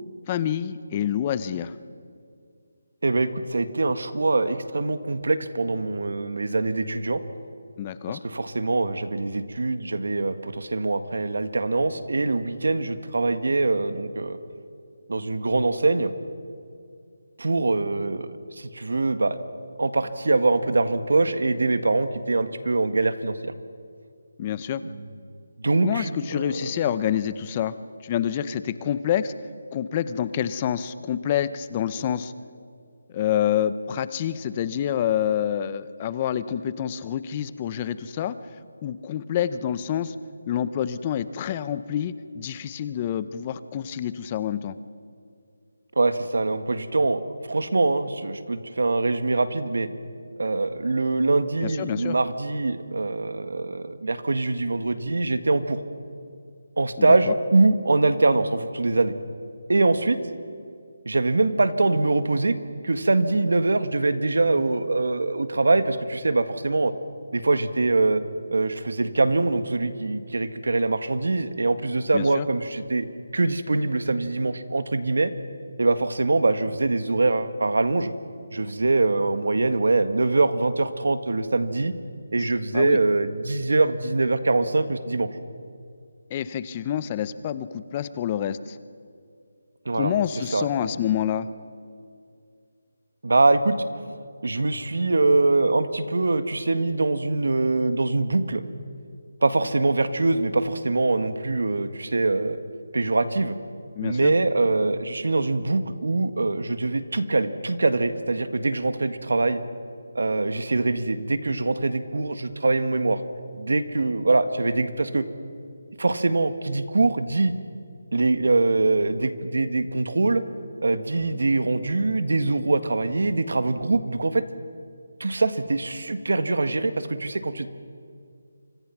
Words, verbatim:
Famille et loisirs. Eh bah, écoute, ça a été un choix, heu, extrêmement complexe pendant mon, heu, mes années d'étudiant. Parce D'accord. que forcément, heu, j'avais les études, j'avais, heu, potentiellement après l'alternance et le week-end, je travaillais, heu, donc, heu, dans une grande enseigne pour, heu, si tu veux, bah, en partie avoir un peu d'argent de poche et aider mes parents qui étaient un petit peu en galère financière. Bien sûr. Comment est-ce Donc, que tu réussissais à heu organiser tout ça? Tu viens de dire que c'était complexe. Complexe dans quel sens? Complexe dans le sens, heu, pratique, c'est-à-dire, heu, avoir les compétences requises pour gérer tout ça? Ou complexe dans le sens, l'emploi du temps est très rempli, difficile de pouvoir concilier tout ça en même temps? Ouais, c'est ça, l'emploi du temps, franchement, hein, je je peux te faire un résumé rapide, mais heu, le Bien sûr, lundi, bien sûr. mardi, heu, mercredi, jeudi, vendredi, j'étais en cours, en stage D'accord. ou en alternance en fonction des années et ensuite, j'avais même pas le temps de me reposer que samedi neuf heures, je devais être déjà au, heu, au travail parce que tu sais, bah, forcément, des fois j'étais, heu heu, je faisais le camion, donc celui qui qui récupérait la marchandise et en plus de ça, Bien moi, sûr. comme j'étais que disponible le «samedi, dimanche» entre guillemets et bah, forcément, bah, je faisais des horaires à rallonge. Je faisais, heu, en moyenne, ouais, neuf heures vingt heures trente le samedi et je Ah faisais, oui. heu, dix heures dix-neuf heures quarante-cinq le dimanche. Effectivement, ça laisse pas beaucoup de place pour le reste. Voilà, Comment on c'est se sent ça. à ce moment-là? Bah, écoute, je me suis, heu, un petit peu, heu, tu sais, mis dans une, heu, dans une boucle, pas forcément vertueuse, mais pas forcément non plus, heu, tu sais, heu, péjorative. Bien sûr. Mais, heu, je suis mis dans une boucle où, heu, je devais tout caler, tout cadrer. C'est-à-dire que dès que je rentrais du travail, heu, j'essayais de réviser. Dès que je rentrais des cours, je travaillais mon mémoire. Dès que voilà, j'avais des parce que forcément, qui dit cours dit les, heu, des des des contrôles, heu, dit des rendus, des oraux à travailler, des travaux de groupe. Donc en fait, tout ça, c'était super dur à gérer parce que tu sais, quand tu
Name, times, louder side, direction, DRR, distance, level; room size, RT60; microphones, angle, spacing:
voice 1, 0.3-1.7 7.8-8.2 24.4-24.8 25.8-27.8 28.0-29.3 29.7-32.3 33.1-38.4 38.8-40.1 40.5-44.7 51.6-52.2 57.0-57.3 72.1-72.5 82.4-82.5 82.7-83.0 86.3-88.8 89.9-91.5 104.0-104.3, left 10 dB, 15° left, 14 dB, 0.6 m, -27 dB
voice 2, 3.0-7.2 8.1-14.4 15.1-16.1 17.4-18.3 18.6-19.4 19.8-23.5 24.8-25.1 25.6-26.1 26.4-26.7 46.0-47.2 47.5-49.9 50.4-55.8 56.8-59.1 59.7-60.2 61.1-62.6 62.8-66.9 67.3-68.2 68.5-73.1 73.3-75.3 75.8-78.1 78.5-81.9 82.3-85.3 89.9-90.1 90.5-90.9 93.2-93.8 94.4-98.6 99.4-102.6 102.9-103.6 104.0-109.6 110.2-113.2 113.6-115.2 116.0-117.5 118.1-120.4 120.8-124.4 125.2-127.7, right 3 dB, 75° right, 10 dB, 1.8 m, -23 dB
29.5 x 25.5 x 6.0 m, 2.4 s
figure-of-eight pair, 175°, 0 cm